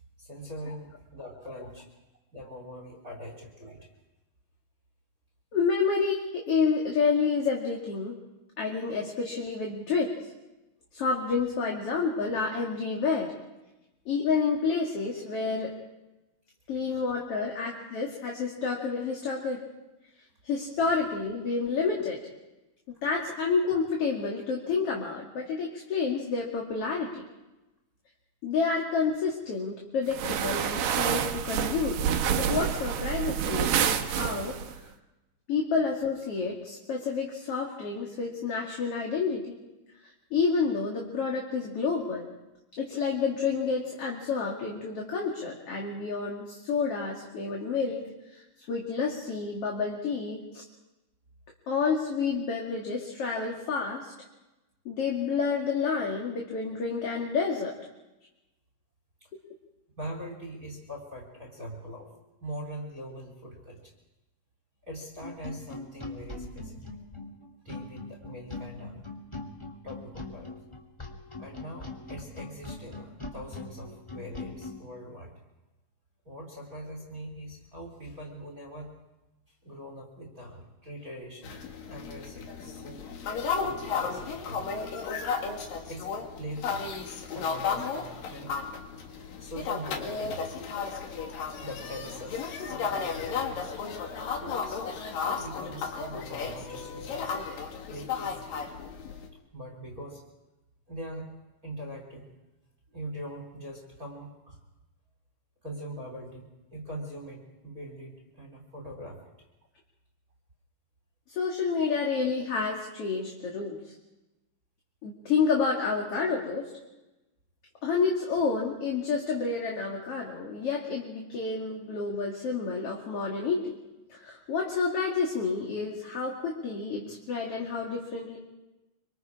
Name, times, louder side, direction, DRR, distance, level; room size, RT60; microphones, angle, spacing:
voice 1, 0.2-1.9 2.3-3.9 16.8-17.0 17.3-17.5 22.9-23.1 59.2-59.3 60.0-62.1 62.4-63.9 64.8-66.7 67.6-69.0 69.8-70.5 71.4-75.3 76.2-79.0 79.5-81.6 81.9-83.1 83.6-84.7 85.9-86.1 86.4-86.9 87.3-88.7 89.4-91.0 91.6-93.6 94.4-94.8 95.2-97.4 97.9-98.7 99.5-100.2 100.9-101.3 101.6-102.3 102.9-104.6 105.6-109.2, equal, 25° right, 1 dB, 3.2 m, -42 dB
voice 2, 5.5-8.2 8.6-10.1 10.9-13.4 14.1-15.8 16.7-19.7 20.4-22.2 23.0-27.2 28.4-34.6 35.5-39.6 40.0-42.3 42.8-50.6 51.7-54.1 54.8-57.8 111.3-113.9 115.0-116.7 117.8-123.8 124.1-128.4, left 5 dB, 45° left, -1 dB, 3.0 m, -29 dB
sound 1, 30.1-34.7, right 9 dB, 80° right, 2.9 m, -28 dB
sound 2, 65.2-74.8, left 3 dB, 10° left, 2.0 m, -41 dB
sound 3, 81.4-99.3, left 5 dB, 85° left, 3.8 m, -34 dB
25.5 x 25.5 x 4.9 m, 1.0 s
omnidirectional pair, 3.9 m